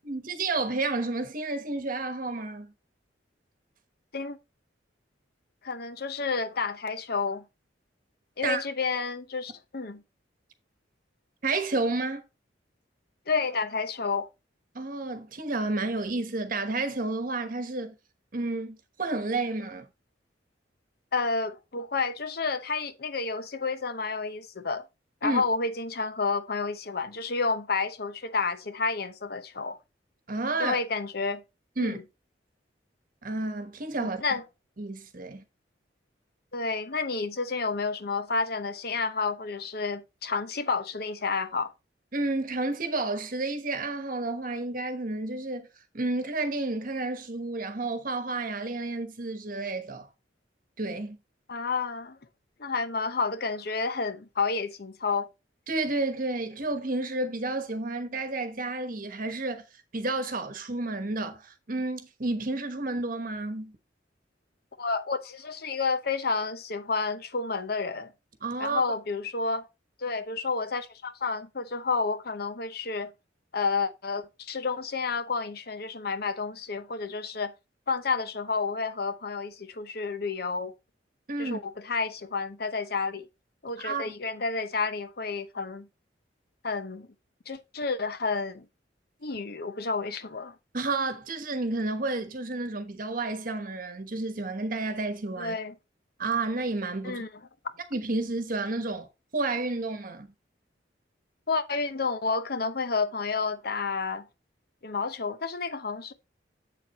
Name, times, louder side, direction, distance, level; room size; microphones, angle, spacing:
voice 1, 0.1-2.7 8.4-8.6 11.4-12.2 14.7-17.9 18.3-19.9 25.2-25.4 30.3-30.8 31.8-32.0 33.2-34.2 34.8-35.4 42.1-45.7 45.9-50.1 50.8-51.2 55.7-59.6 59.9-63.8 68.4-68.8 81.3-81.6 83.8-84.1 90.7-95.6 96.2-97.2 97.9-99.1 99.3-100.3, right 2 dB, 45° right, 1.2 m, -31 dB
voice 2, 5.6-7.4 8.4-10.0 13.3-14.3 21.1-24.8 25.2-29.8 30.6-31.4 31.8-32.0 34.0-34.4 36.5-41.7 51.5-52.2 52.6-55.3 64.8-68.1 68.6-69.6 70.0-73.1 73.5-77.5 77.9-80.7 81.4-83.3 83.6-85.9 86.6-87.1 87.5-88.6 89.2-90.5 95.4-95.7 97.0-97.3 97.6-97.7 101.5-104.3 104.8-106.1, left 4 dB, 55° left, 0.9 m, -30 dB
7.9 x 7.6 x 3.0 m
head